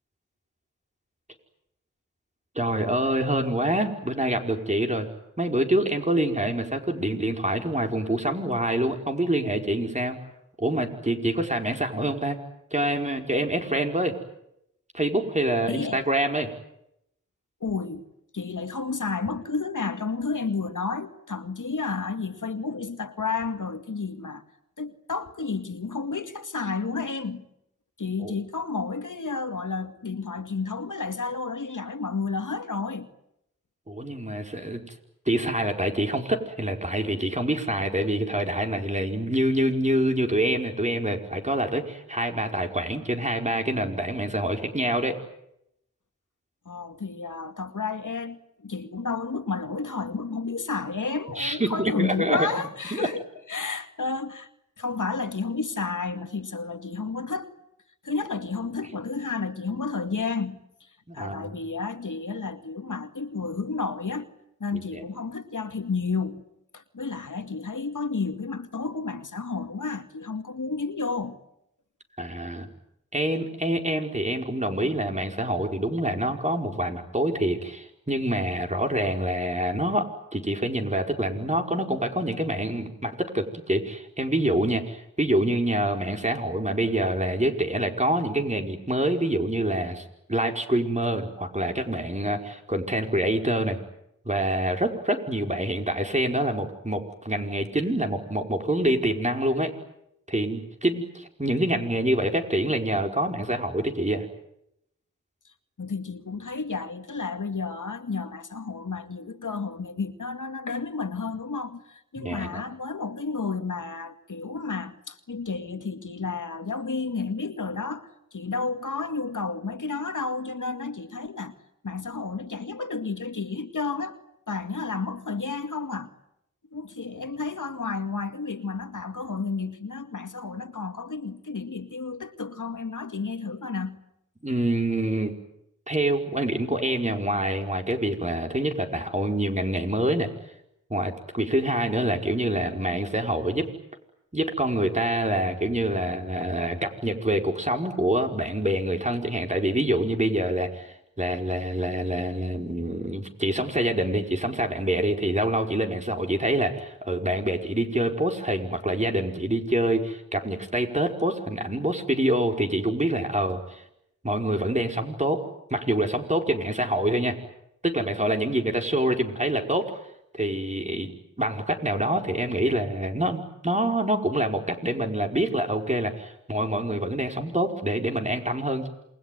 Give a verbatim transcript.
Trời ơi, hên quá, bữa nay gặp được chị rồi. Mấy bữa trước em có liên hệ mà sao cứ điện điện thoại ở ngoài vùng phủ sóng hoài luôn, không biết liên hệ chị làm sao. Ủa mà chị chị có xài mạng xã hội không ta? Cho em cho em add friend với, Facebook hay là Chị Instagram ấy. ui chị lại không xài bất cứ thứ nào trong thứ em vừa nói, thậm chí là cái gì Facebook, Instagram rồi cái gì mà TikTok cái gì chị cũng không biết cách xài luôn đó em. Chị Ủa, chỉ có mỗi cái ờ, gọi là điện thoại truyền thống với lại Zalo để liên lạc với mọi người là hết rồi. ủa nhưng mà sẽ- chị xài là tại chị không thích hay là tại vì chị không biết xài? Tại vì cái thời đại này là như như như như tụi em này, tụi em là phải có là tới hai ba tài khoản trên hai ba cái nền tảng mạng xã hội khác nhau đấy. Ờ, thì à, thật ra em chị cũng đâu đến mức mà lỗi thời mức không biết xài em, em coi thường chị quá. Ờ, không phải là chị không biết xài mà thiệt sự là chị không có thích. Thứ nhất là chị không thích và thứ hai là chị không có thời gian. À, tại À, vì á, chị á, là kiểu mà tiếp người hướng nội á, nên chị dạ. cũng không thích giao thiệp nhiều. Với lại á, chị thấy có nhiều cái mặt tối của mạng xã hội quá, chị không có muốn dính vô. À, em em em thì em cũng đồng ý là mạng xã hội thì đúng là nó có một vài mặt tối thiệt, nhưng mà rõ ràng là nó chị chị phải nhìn vào, tức là nó có nó cũng phải có những cái mạng mặt tích cực chứ chị. Em ví dụ nha, ví dụ như nhờ mạng xã hội mà bây giờ là giới trẻ lại có những cái nghề nghiệp mới, ví dụ như là live streamer hoặc là các bạn ờ, content creator này, và rất rất nhiều bạn hiện tại xem đó là một một ngành nghề chính, là một một một hướng đi tiềm năng luôn ấy. Thì chính những cái ngành nghề như vậy phát triển là nhờ có mạng xã hội đó chị à. Thì chị cũng thấy vậy, tức là bây giờ á, nhờ mạng xã hội mà nhiều cái cơ hội nghề nghiệp nó nó nó đến với mình hơn, đúng không? Nhưng mà Dạ. á, với một cái người mà kiểu mà như chị thì chị là giáo viên thì em biết rồi đó, chị đâu có nhu cầu mấy cái đó đâu, cho nên nó chị thấy là mạng xã hội nó chả giúp ích được gì cho chị hết trơn á, toàn là làm mất thời gian không à. Thì em thấy thôi, ngoài ngoài cái việc mà nó tạo cơ hội nghề nghiệp thì nó mạng xã hội nó còn có cái cái điểm gì tiêu tích cực không, em nói chị nghe thử coi nào. Ừm, theo quan điểm của em nha, ngoài ngoài cái việc là thứ nhất là tạo nhiều ngành nghề mới nè, ngoài việc thứ hai nữa là kiểu như là mạng xã hội giúp giúp con người ta là kiểu như là, là, là cập nhật về cuộc sống của bạn bè người thân chẳng hạn. Tại vì ví dụ như bây giờ là là là là, là, là chị sống xa gia đình đi, chị sống xa bạn bè đi, thì lâu lâu chị lên mạng xã hội chị thấy là ừ, bạn bè chị đi chơi post hình, hoặc là gia đình chị đi chơi cập nhật status, post hình ảnh, post video, thì chị cũng biết là ờ mọi người vẫn đang sống tốt, mặc dù là sống tốt trên mạng xã hội thôi nha. Tức là mạng xã hội là những gì người ta show ra cho mình thấy là tốt, thì bằng một cách nào đó thì em nghĩ là nó nó nó cũng là một cách để mình là biết là ok, là mọi mọi người vẫn đang sống tốt, để để mình an tâm hơn.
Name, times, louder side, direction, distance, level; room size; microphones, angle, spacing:
voice 1, 2.5-5.1 5.4-10.2 10.6-12.4 12.7-14.2 14.9-16.5 28.2-28.3 33.9-34.8 35.2-45.2 51.4-52.5 53.0-53.1 61.1-61.5 64.9-65.0 72.2-72.7 73.1-90.0 90.3-93.8 94.2-99.7 100.3-104.2 112.2-112.6 134.4-135.3 135.9-140.3 140.9-143.7 144.3-163.8 164.2-167.4 167.8-170.0 170.3-171.1 171.4-178.9, right 1 dB, 25° right, 5.1 m, -26 dB
voice 2, 15.7-16.0 17.6-18.0 18.3-24.4 24.8-27.4 28.0-33.1 46.7-54.5 54.8-57.5 58.0-64.3 64.6-66.4 66.7-71.4 105.8-121.5 121.8-124.2 124.5-126.1 126.7-134.0, left 4 dB, 80° left, 2.2 m, -31 dB
28.0 x 22.5 x 9.4 m
wide cardioid pair, 55°, 31 cm